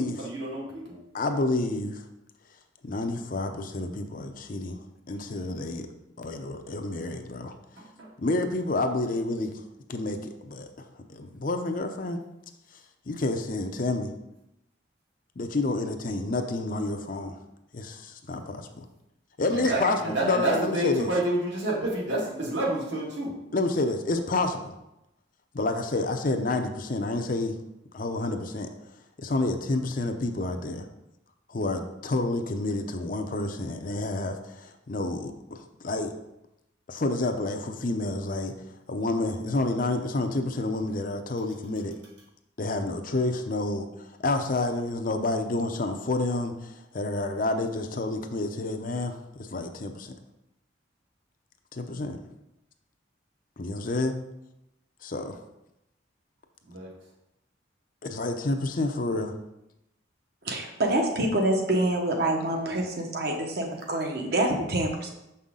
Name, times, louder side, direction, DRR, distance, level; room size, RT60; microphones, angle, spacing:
voice 1, 0.0-1.0 7.8-8.1 19.5-23.4 56.7-57.0, right 1 dB, 75° right, -4 dB, 2.2 m, -29 dB
voice 2, 1.1-2.0 2.8-4.8 5.1-5.9 6.2-7.5 8.2-9.6 9.9-10.7 11.1-12.2 13.1-14.1 15.4-17.4 17.7-18.8 19.4-20.0 20.2-21.1 23.5-24.8 25.5-27.5 27.9-28.7 29.2-30.9 31.5-36.1 36.9-38.5 38.9-41.9 42.6-43.9 44.2-49.1 49.4-50.1 51.7-52.2 53.6-54.2 55.0-55.4 58.0-59.3, left 2 dB, 45° left, 6 dB, 0.6 m, -29 dB
voice 3, 60.5-65.1, right 1 dB, 55° right, 2 dB, 1.2 m, -26 dB
7.0 x 5.6 x 3.8 m, 0.87 s
head